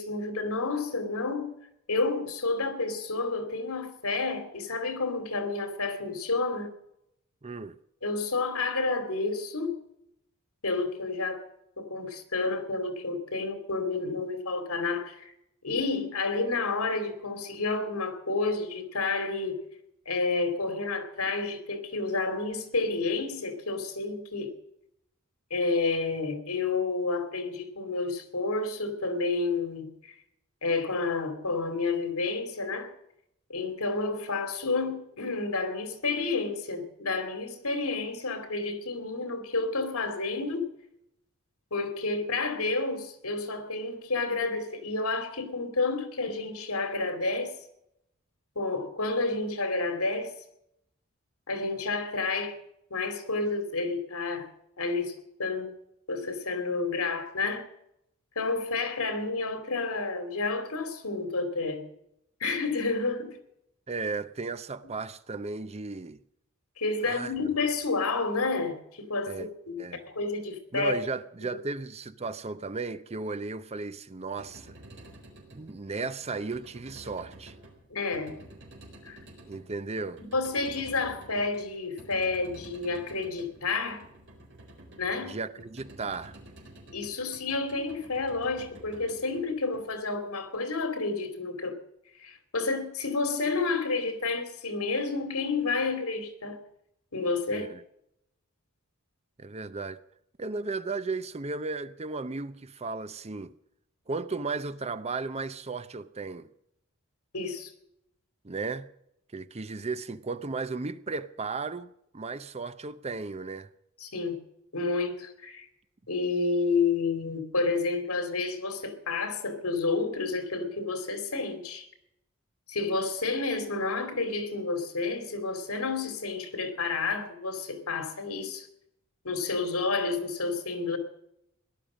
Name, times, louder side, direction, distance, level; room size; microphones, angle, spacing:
voice 1, 0.0-1.5 1.9-6.7 8.0-9.8 10.6-11.4 11.8-15.3 15.6-19.6 20.1-24.5 25.5-30.2 30.6-32.9 33.5-40.7 41.7-47.5 48.5-50.3 51.5-52.6 52.9-54.5 54.8-55.7 56.1-57.6 58.3-61.8 62.4-63.4 66.8-71.0 77.9-78.4 79.0-79.2 80.2-84.0 85.0-85.4 86.9-91.8 92.2-96.6 97.1-97.7 107.3-107.7 114.0-114.4 114.7-115.7 116.1-121.9 122.7-128.7 129.2-131.0, left 3 dB, 85° left, 2.8 m, -30 dB
voice 2, 7.4-7.8 63.9-66.2 67.0-67.3 69.3-69.5 69.8-70.0 70.7-74.7 75.5-77.5 79.5-80.2 85.3-86.4 97.5-97.8 99.4-100.0 100.4-103.5 104.1-106.5 108.4-108.9 109.3-113.7, right 3 dB, 30° right, 0.6 m, -35 dB
sound 1, 74.2-90.3, right 1 dB, 55° right, 4.4 m, -51 dB
17.5 x 11.5 x 6.3 m
head